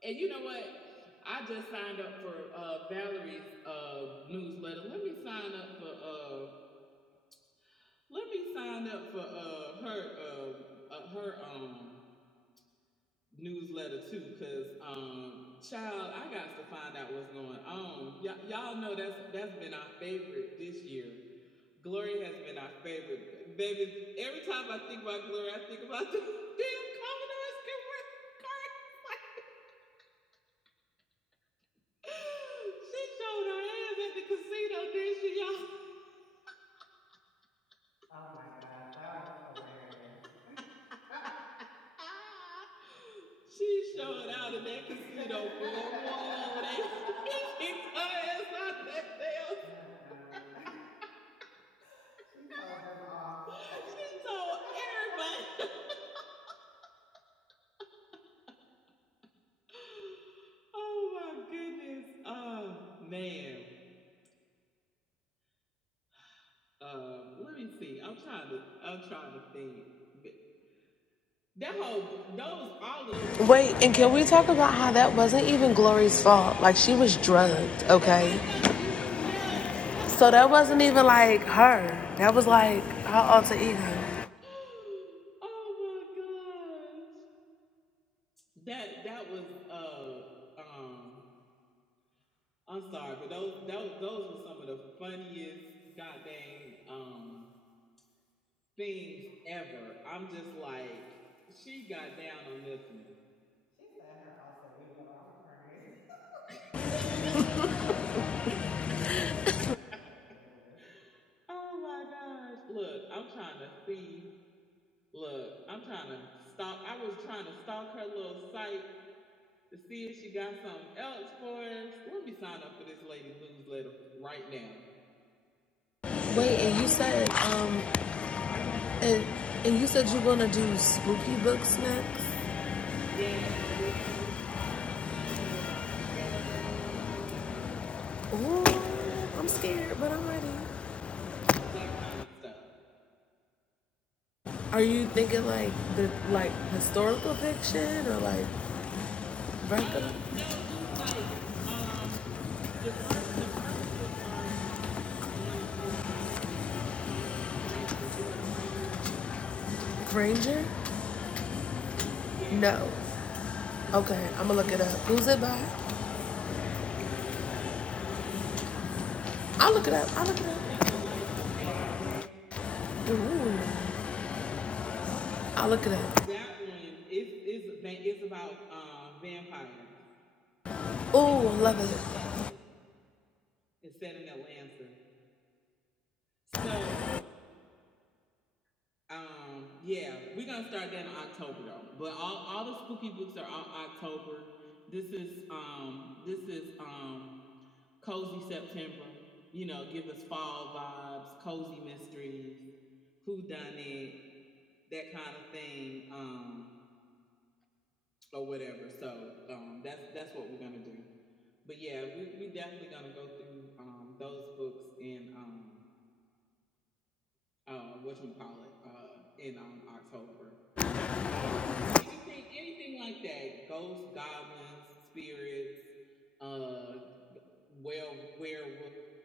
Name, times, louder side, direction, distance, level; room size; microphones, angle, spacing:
voice 1, 0.0-6.6 7.6-12.0 13.3-21.2 21.8-28.1 28.4-29.5 32.0-35.8 36.5-36.9 39.6-39.7 40.2-41.1 42.0-46.9 47.3-49.7 50.3-50.8 51.0-51.5 52.5-52.8 53.5-56.9 57.8-58.2 58.5-58.6 59.7-63.7 66.1-66.5 66.8-69.8 70.1-70.4 71.6-74.4 77.9-80.5 83.1-83.2 84.4-87.1 88.6-90.3 90.6-91.2 92.7-97.5 98.8-101.0 101.5-103.1 106.5-108.2 108.5-110.1 110.8-111.2 111.5-114.3 115.1-116.3 116.6-118.9 119.7-124.9 126.3-127.4 133.0-134.4 134.7-137.7 138.0-138.1 138.6-140.1 141.7-142.6 149.8-152.3 152.8-159.0 162.3-162.9 168.1-168.7 170.5-172.3 176.3-180.0 181.3-182.6 183.8-185.0 186.6-187.2 189.1-197.3 198.0-199.2 199.5-202.6 203.3-204.1 204.9-206.7 208.3-211.1 211.6-215.8 217.7-220.6 221.2-224.9 225.1-225.7 226.4-227.4 227.7-228.9, equal, 5° left, 2.4 m, -42 dB
voice 2, 38.1-40.2 40.4-40.6 41.1-41.3 43.9-47.4 48.7-49.0 49.6-50.7 51.8-53.4 53.7-54.2 54.6-55.2 101.7-101.9 103.8-106.7 109.1-110.8, left 2 dB, 70° left, 5.3 m, -47 dB
voice 3, 73.1-84.3 106.7-109.8 126.0-142.0 144.5-151.3 151.6-172.3 172.5-176.3 180.7-182.5 186.5-187.2 220.8-222.0, left 6 dB, 30° left, 0.3 m, -28 dB
22.0 x 9.7 x 6.5 m
figure-of-eight pair, 60°, 4 cm